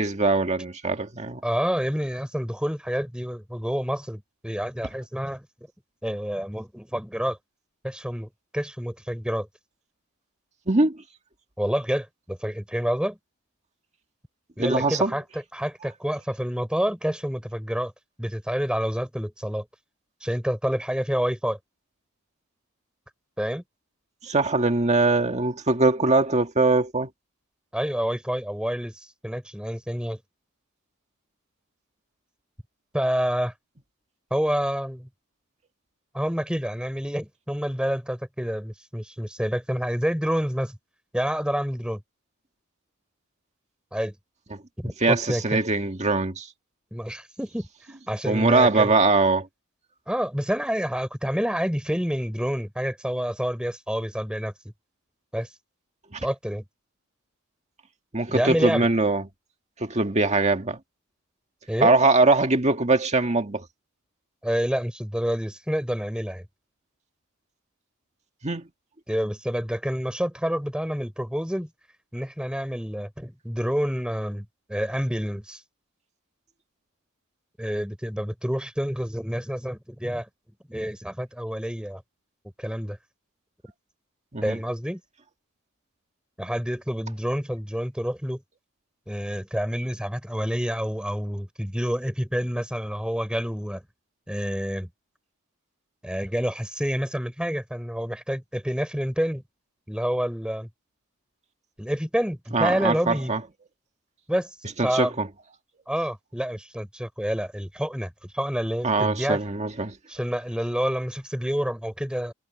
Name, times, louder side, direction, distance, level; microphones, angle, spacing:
voice 1, 0.0-1.4 10.7-11.0 14.6-15.1 24.2-27.1 44.5-44.6 45.0-46.5 48.2-49.5 56.1-56.2 58.1-59.2 59.8-60.8 61.8-63.6 68.4-68.7 84.3-84.6 102.5-103.4 104.8-105.3 108.8-110.0, right 3 dB, 30° right, 1.8 m, -22 dB
voice 2, 1.4-5.5 6.0-7.4 7.8-9.5 11.6-13.2 14.6-17.9 18.2-19.7 20.2-21.6 23.4-23.6 27.7-30.2 32.9-33.5 34.3-35.1 36.1-40.8 41.1-42.0 43.9-44.2 44.8-45.6 46.9-47.7 48.1-48.9 50.1-54.5 55.3-55.5 56.2-56.6 58.3-58.9 61.7-62.0 64.4-66.4 69.1-71.7 72.1-75.6 77.6-80.3 80.7-82.0 82.6-83.0 84.4-85.0 86.4-88.4 89.1-93.8 94.3-94.9 96.0-99.4 99.9-100.7 101.8-103.3 104.3-105.1 105.9-109.4 110.1-112.3, equal, 5° right, 3.7 m, -28 dB
head